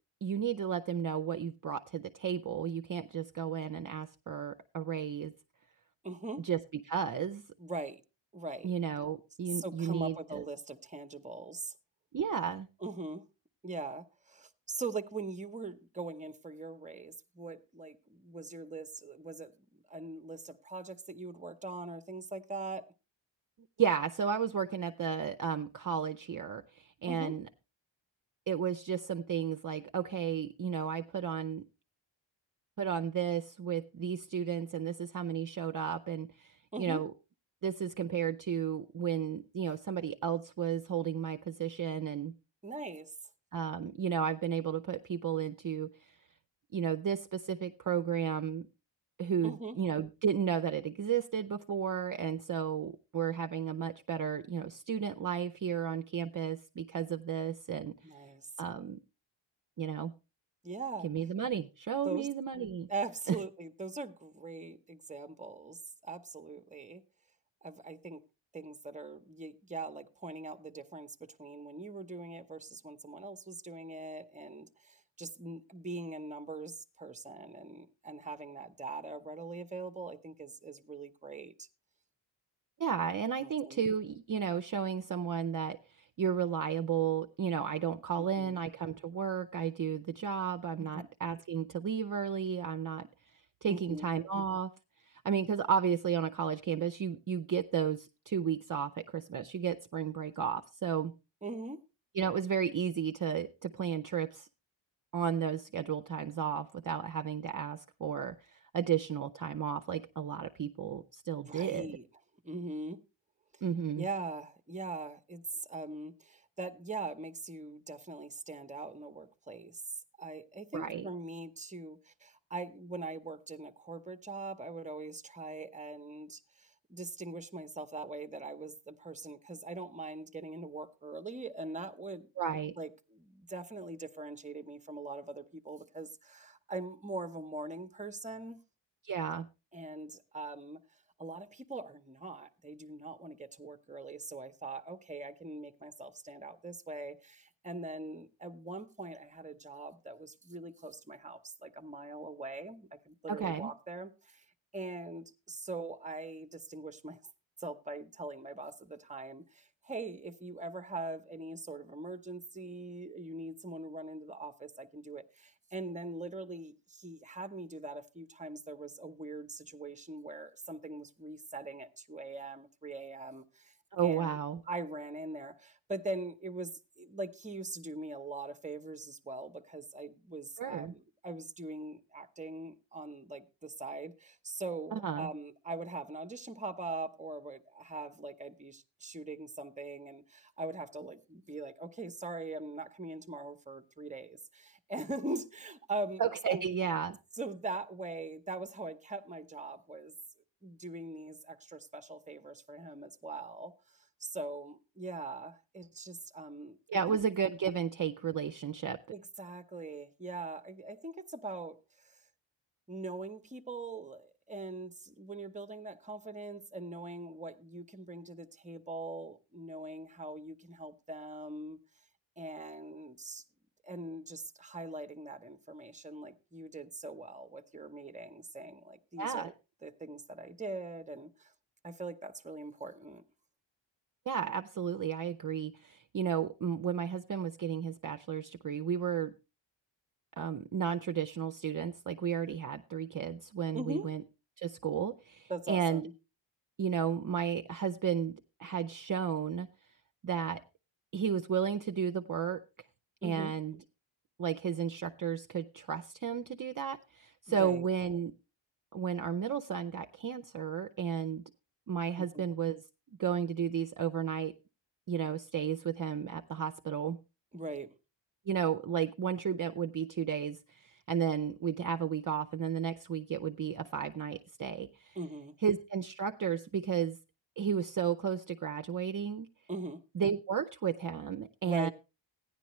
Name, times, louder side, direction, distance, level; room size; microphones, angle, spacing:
voice 1, 0.2-5.3 6.4-6.6 6.9-7.4 8.6-10.4 12.1-12.7 23.8-27.5 28.5-31.6 32.8-37.1 37.6-42.3 43.5-46.1 46.7-48.7 49.2-57.9 58.6-59.0 59.8-60.1 61.0-62.9 63.3-63.4 82.8-93.1 93.6-94.7 95.1-101.1 102.1-104.5 105.1-111.9 113.6-114.1 120.7-121.1 132.4-132.7 139.0-139.5 153.3-153.7 173.9-174.6 180.6-180.9 184.9-185.3 196.2-197.2 206.9-209.0 229.2-229.5 234.3-239.3 240.4-244.2 244.6-246.0 246.8-249.7 250.2-250.6 251.1-252.6 253.2-253.8 254.4-258.3 258.9-261.4 261.9-262.8 263.1-264.5 265.1-267.2 268.5-275.2 275.6-277.2 277.6-279.5 280.1-281.9, right 8 dB, 45° right, 0.5 m, -33 dB
voice 2, 6.0-6.4 7.6-8.0 8.3-8.7 9.5-11.7 12.8-13.2 13.6-19.5 19.9-22.9 27.1-27.3 36.7-37.0 42.6-43.1 49.4-49.8 58.0-58.5 60.6-61.1 62.0-62.3 62.9-67.0 67.6-68.2 68.5-81.7 83.4-83.8 88.2-88.6 90.8-91.0 93.7-94.1 101.4-101.8 111.4-112.1 112.4-113.0 114.0-119.8 120.2-132.3 132.8-138.6 139.7-140.8 141.2-154.4 154.7-157.2 157.6-174.4 174.7-196.2 196.5-196.6 197.4-200.1 200.6-203.7 204.2-207.2 209.1-212.2 212.9-221.8 222.4-223.4 223.8-229.5 229.8-231.5 231.8-233.2 243.7-244.1 245.5-246.1 253.2-253.5 257.5-257.9 262.2-262.4 267.5-267.9 275.2-275.5 279.7-280.0 281.6-281.9, right 3 dB, 15° right, 0.8 m, -42 dB
15.5 x 10.0 x 3.1 m
wide cardioid pair, 135°, 47 cm